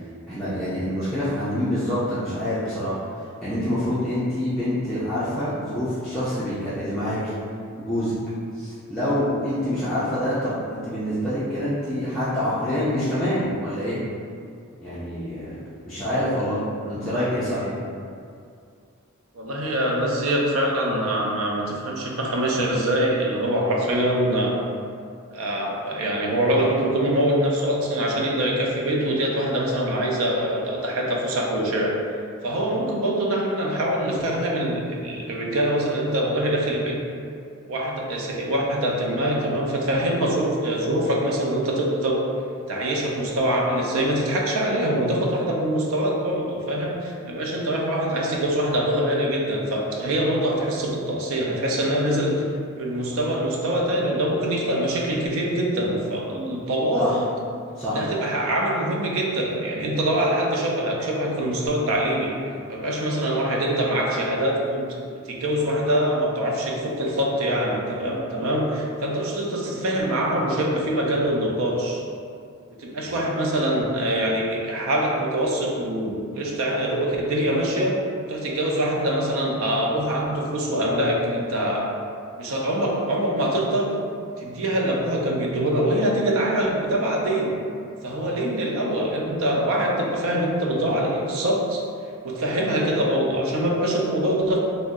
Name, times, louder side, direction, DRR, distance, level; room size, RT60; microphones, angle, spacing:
voice 1, 0.3-3.0 3.4-7.3 7.8-8.2 8.6-14.0 14.8-17.7 56.9-57.2 57.8-58.0, left 1 dB, ahead, -14 dB, 0.4 m, -26 dB
voice 2, 19.3-24.6 25.3-31.9 32.4-37.0 37.7-42.2 42.7-52.5 52.8-57.3 57.9-62.4 62.7-64.9 65.1-72.1 72.8-78.0 78.3-81.9 82.4-84.0 84.4-87.5 88.0-91.8 92.2-94.6, right 1 dB, 70° right, -2 dB, 0.5 m, -24 dB
2.7 x 2.1 x 3.5 m, 2.3 s
head